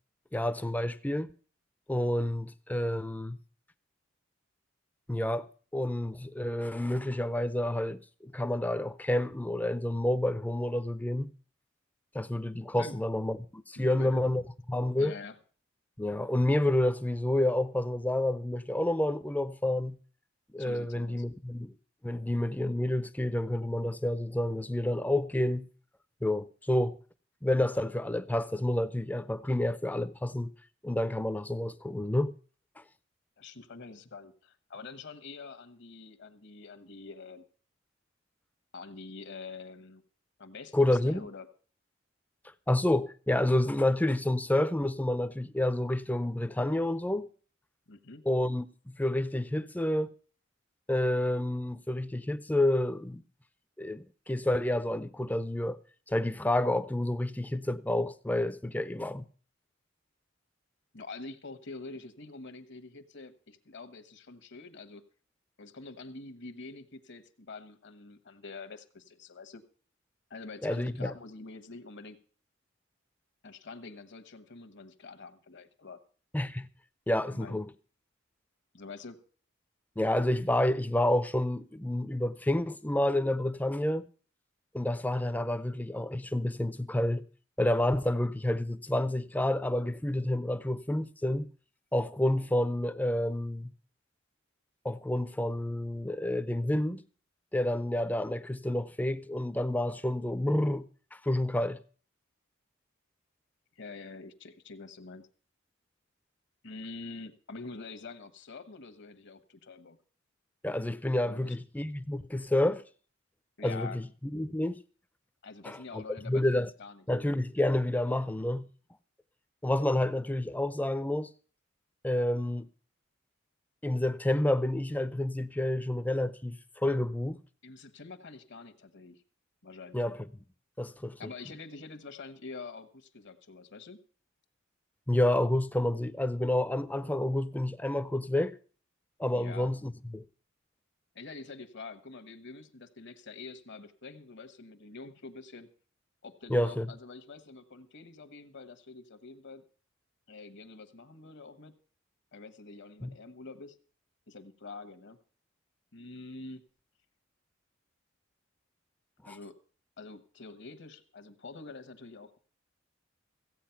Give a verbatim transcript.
Ja, zum Beispiel. Und, ähm ja, und, äh, möglicherweise halt kann man da halt auch campen oder in so 'n Mobile Home oder so gehen. Das würde die Okay. Kosten dann noch mal reduzieren, wenn Okay. man das haben Ja, will. ja. Ja, und mir würde das sowieso ja auch passen, weil Sarah möchte auch noch mal in Urlaub fahren. So Äh, sieht's wenn die aus. mit ihren wenn die mit ihren Mädels geht, dann könnte man das ja sozusagen, dass wir dann auch gehen. Ja, so, wenn das dann für alle passt. Das muss natürlich erst mal primär für alle passen und dann kann man nach so was gucken, ne? Ja, stimmt, aber dann schon eher an die an die an die, äh an die, ähm am Côte Westküste d'Azur? oder? Ach so, ja, also s natürlich zum Surfen müsste man natürlich eher so Richtung Bretagne und so. Mhm. Und für richtig Hitze ähm, für richtig Hitze, äh, gehst du halt eher so an die Côte d'Azur. Ist halt die Frage, ob du so richtig Hitze brauchst, weil es wird ja eh warm. Ja, also ich brauche theoretisch jetzt nicht unbedingt richtig Hitze. Ich glaube, es ist schon schön. Also, es kommt drauf an, wie wie wenig Hitze jetzt beim an an der Westküste ist, so, weißt du? Also, bei Ja, also zwanzig ich Grad muss ich mir jetzt nicht unbedingt an 'n Strand denken, dann soll's schon fünfundzwanzig Grad haben vielleicht, aber Ja, ist 'n mein Punkt. So, weißt du? Ja, also ich war ich war auch schon ü über Pfingsten mal in der Bretagne und das war dann aber wirklich auch echt schon 'n bisschen zu kalt, weil da waren's dann wirklich halt diese zwanzig Grad, aber gefühlte Temperatur fünfzehn aufgrund von, ähm aufgrund von, äh, dem Wind, der dann ja da an der Küste noch fegt und dann war's schon so bisschen kalt. Ja, ja, ich checke ich checke, was du meinst. Hm, aber ich muss ehrlich sagen, auf Surfen oder so hätte ich auch total Bock. Ja, also ich bin ja wirklich ewig nicht gesurft, also Ja. wirklich ewig nicht. Also, da sind ja auch Aber Leute ich dabei, würde für die das das gar nicht. natürlich gerne wieder machen, ne? Und was man halt natürlich auch sagen muss, ähm im September bin ich halt prinzipiell schon relativ voll gebucht. Im September kann ich gar nicht tatsächlich, Ja, wahrscheinlich. okay, das trifft sich. Aber ich hätte jetzt ich hätte jetzt wahrscheinlich eher August gesagt, so was, weißt du? Ja, August kann man sich also genau, am Anfang August bin ich einmal kurz weg, aber Ja. ansonsten Ist halt ist halt die Frage. Guck mal, wir wir müssten das demnächst ja eh erst mal besprechen, so weißt du, mit den Jungs so bisschen, ob denn Ja, überhaupt okay. also, weil ich weiß aber von Felix auf jeden Fall, dass Felix auf jeden Fall, äh, gerne was machen würde auch mit. Er weiß natürlich auch nicht, wann er im Urlaub ist. Ist halt die Frage, ne? Hm Also also theoretisch also Portugal ist natürlich auch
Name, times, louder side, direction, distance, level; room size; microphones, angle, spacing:
voice 1, 0.3-1.3 1.9-3.4 5.1-5.5 5.7-11.3 12.1-14.4 14.7-15.1 16.0-20.0 20.5-21.7 22.0-25.7 26.2-27.0 27.4-30.5 30.8-32.3 40.7-41.3 42.7-47.3 48.3-50.1 50.9-53.2 53.8-55.8 56.1-59.3 70.6-71.1 76.3-76.7 77.1-77.7 80.0-84.1 84.7-87.3 87.6-91.5 91.9-93.7 94.8-97.0 97.5-101.8 110.6-112.8 113.6-114.8 115.6-116.7 117.1-118.7 119.6-121.3 122.0-122.7 123.8-127.4 129.9-130.2 130.8-131.2 135.1-138.5 139.2-140.2 146.5-146.9 153.0-153.2 159.2-159.4, left 1 dB, 10° left, 0.5 m, -29 dB
voice 2, 13.8-14.4 15.0-15.4 20.6-21.2 33.4-37.4 38.7-40.0 40.4-41.5 47.9-48.2 60.9-65.0 65.6-69.6 70.3-72.2 73.4-76.0 77.3-77.6 78.7-79.2 103.8-105.3 106.6-110.0 111.2-111.6 113.6-114.0 115.4-117.0 127.6-129.2 129.6-130.0 131.2-134.0 139.3-139.7 141.1-145.7 146.2-149.6 150.3-151.7 152.3-153.8 154.3-155.2 155.9-156.6 159.2-159.6 160.0-162.4, left 3 dB, 60° left, 1.2 m, -46 dB
15.5 x 8.5 x 5.8 m
head